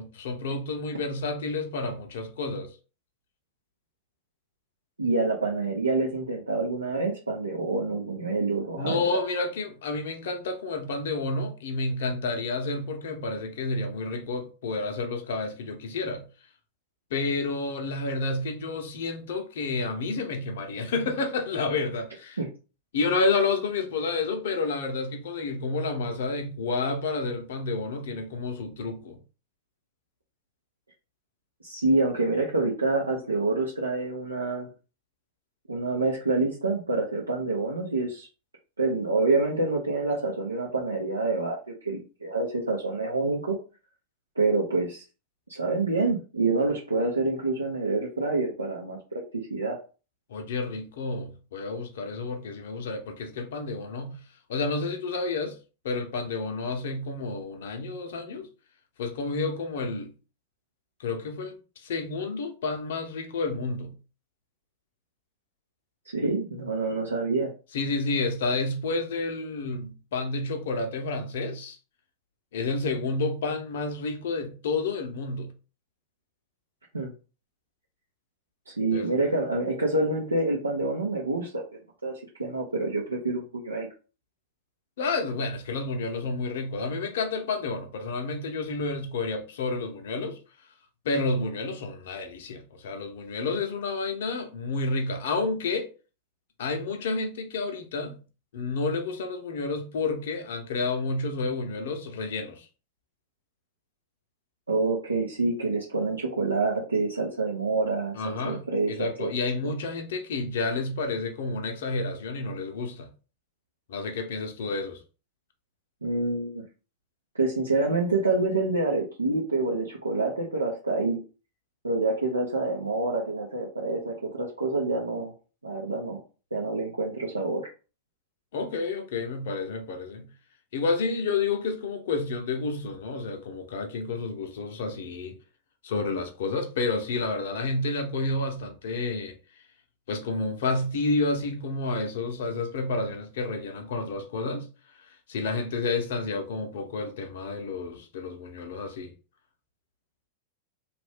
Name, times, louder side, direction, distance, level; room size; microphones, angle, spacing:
voice 1, 0.0-2.8 8.8-16.2 17.1-22.4 22.9-29.2 50.3-54.2 54.5-55.6 55.8-58.5 59.0-60.1 61.0-63.9 67.7-71.8 72.5-75.5 78.9-79.1 85.0-90.4 91.0-95.9 96.6-98.2 98.5-102.7 108.1-108.6 108.9-113.1 113.9-115.0 128.5-130.3 130.7-135.3 135.8-139.3 140.1-144.7 144.9-149.1, left 3 dB, 65° left, 0.8 m, -30 dB
voice 2, 5.0-9.2 22.4-22.5 31.6-34.7 35.7-38.3 38.8-43.6 44.4-45.0 45.5-49.8 66.0-67.5 76.9-77.1 78.7-81.6 82.0-82.1 82.4-83.9 104.7-109.3 116.0-116.6 117.3-121.2 121.8-125.3 125.6-126.2 126.5-127.6, right 3 dB, 90° right, 0.6 m, -27 dB
2.6 x 2.5 x 3.5 m
figure-of-eight pair, 95°, 0 cm